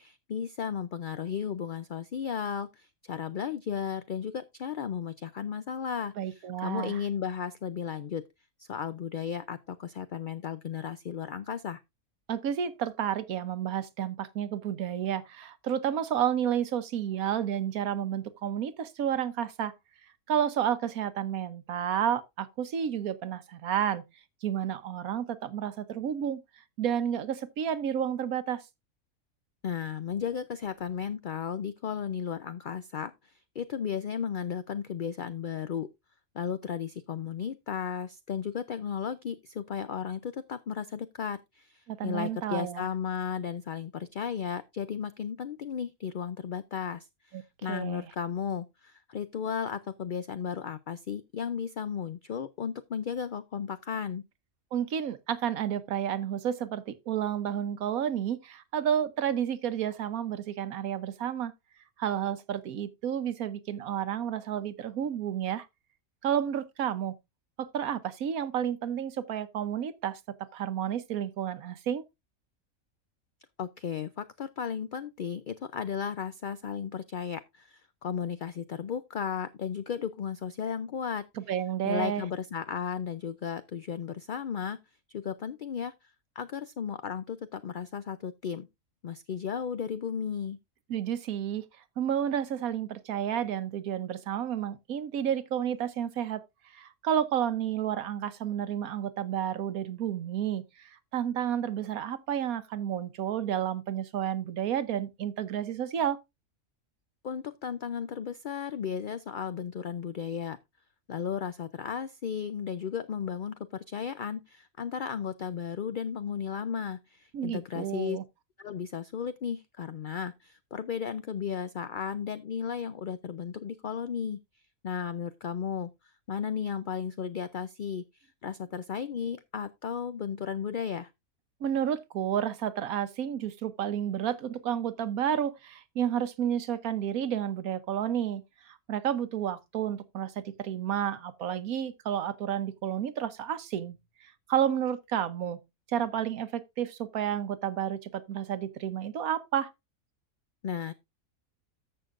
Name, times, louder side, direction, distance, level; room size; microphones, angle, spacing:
voice 1, 0.0-8.2 8.6-11.8 29.6-35.9 36.3-54.2 73.6-81.2 81.8-84.8 85.1-85.9 86.4-88.7 89.0-90.6 107.2-110.6 111.1-118.2 118.6-124.4 124.8-125.9 126.3-128.0 128.4-131.1 150.6-150.9, left 7 dB, 60° left, 0.5 m, -34 dB
voice 2, 6.2-7.0 12.3-19.7 20.3-24.0 24.4-26.4 26.8-28.6 41.9-42.9 47.3-47.4 47.7-48.1 54.7-61.5 62.0-65.7 66.2-67.1 67.6-72.0 81.4-82.2 90.9-91.6 92.0-96.4 96.7-106.2 117.3-118.2 131.6-144.0 144.2-145.6 145.9-149.7, right 9 dB, 85° right, 1.3 m, -31 dB
14.0 x 6.7 x 2.5 m
omnidirectional pair, 1.5 m